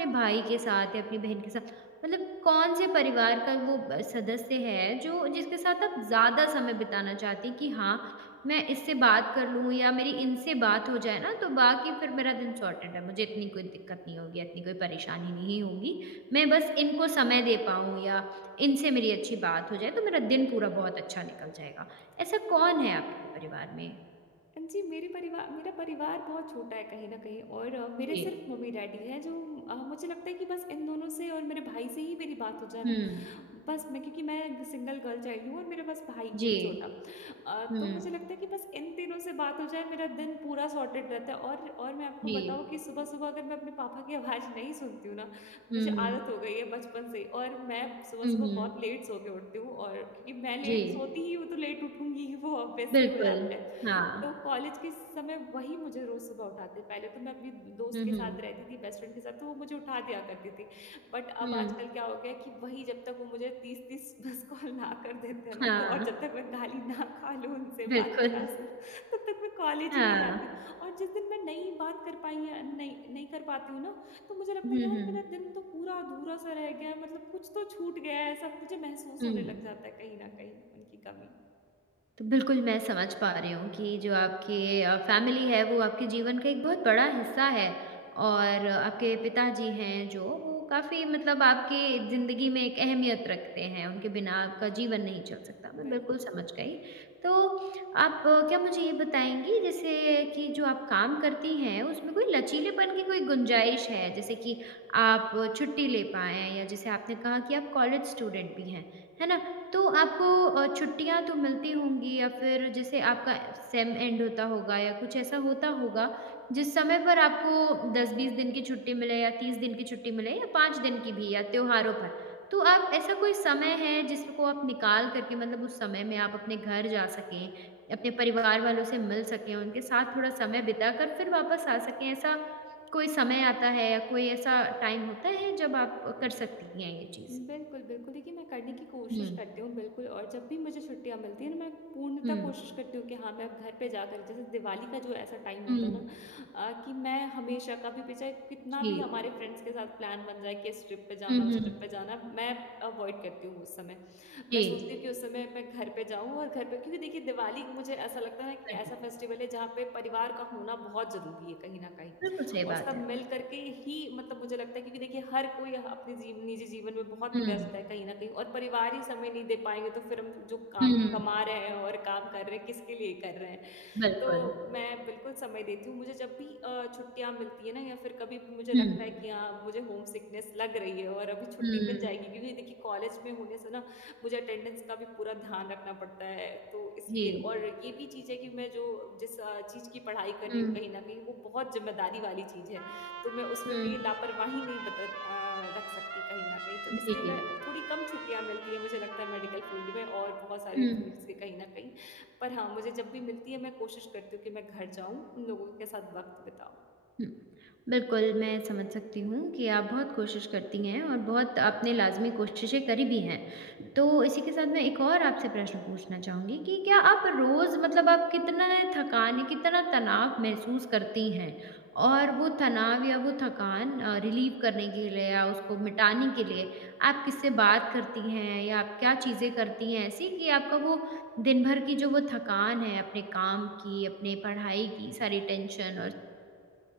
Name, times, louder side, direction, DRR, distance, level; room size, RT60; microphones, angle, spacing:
voice 1, 0.0-1.6 2.0-8.1 8.4-18.2 18.6-21.9 22.2-23.0 23.3-24.0 28.1-28.3 32.8-33.3 36.3-36.8 37.7-38.1 42.2-42.6 45.7-46.2 48.2-48.7 50.6-51.0 52.9-53.5 53.8-54.2 57.9-58.4 61.4-61.8 65.6-66.1 67.9-68.3 69.9-70.4 74.6-75.2 79.2-79.7 82.2-108.8 109.2-109.4 109.7-116.1 116.5-122.1 122.5-132.4 132.9-137.2 139.1-139.4 142.2-142.5 145.7-146.0 148.8-149.0 151.3-151.7 154.5-154.8 158.7-158.8 162.2-162.8 167.3-167.7 170.8-171.2 174.0-174.5 178.7-179.0 181.6-182.1 187.1-187.4 190.5-190.8 193.7-194.0 196.9-197.4 200.8-201.0 207.2-207.3 207.9-236.1, right 3 dB, 45° right, 10 dB, 0.6 m, -28 dB
voice 2, 24.6-77.2 77.5-81.3 95.7-96.0 137.3-151.5 151.8-195.8 196.1-206.8, left 3 dB, 35° left, 10 dB, 0.6 m, -38 dB
Trumpet, 192.8-200.4, right 4 dB, 75° right, 1.2 m, -40 dB
13.5 x 7.2 x 9.3 m, 2.5 s
head